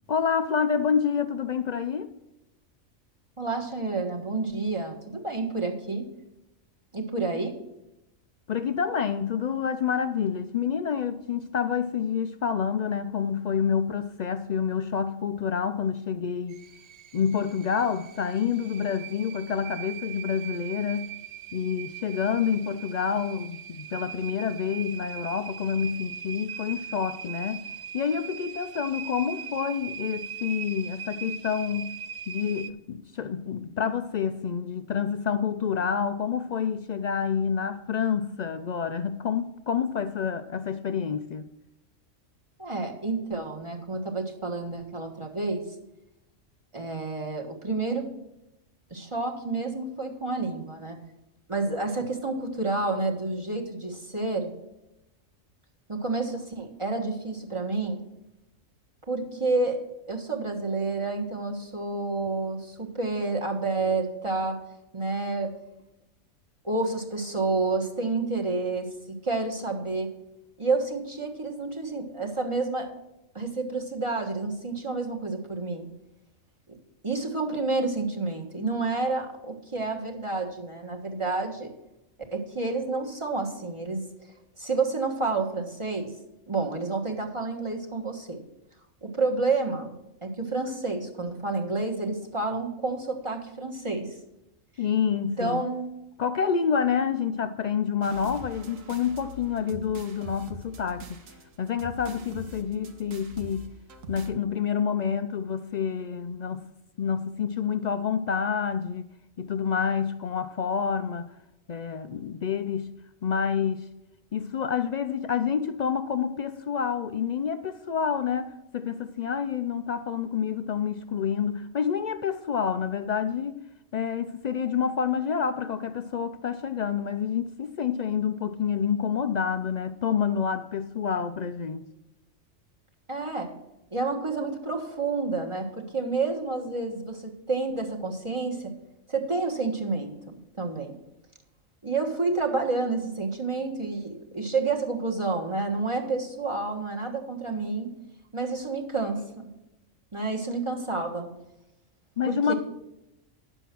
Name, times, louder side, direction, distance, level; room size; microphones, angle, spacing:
voice 1, 0.1-2.1 8.5-16.6 17.1-21.1 21.5-27.6 27.9-31.9 32.3-41.5 94.8-95.6 96.2-101.2 101.6-103.7 104.1-106.6 107.0-109.1 109.4-111.3 111.7-112.9 113.2-113.9 114.3-123.6 123.9-131.9 152.2-152.5, left 7 dB, 90° left, 0.3 m, -28 dB
voice 2, 3.4-6.1 6.9-7.5 42.6-45.6 46.7-48.1 48.9-51.0 51.5-54.5 55.9-58.0 59.1-64.6 64.9-65.5 66.6-68.9 69.2-70.1 70.6-72.9 73.3-75.9 76.7-76.8 77.0-81.7 82.3-84.0 84.6-86.1 86.5-88.4 89.0-89.9 90.2-94.1 95.2-95.9 133.1-133.5 133.9-138.7 139.1-140.1 140.6-140.9 141.8-147.9 148.3-149.5 150.1-151.3 152.2-152.5, right 3 dB, 25° right, 1.4 m, -29 dB
sound 1, 16.5-32.7, right 9 dB, 60° right, 0.6 m, -40 dB
sound 2, 98.0-104.3, right 2 dB, 75° right, 1.4 m, -44 dB
9.8 x 7.1 x 5.9 m
omnidirectional pair, 1.3 m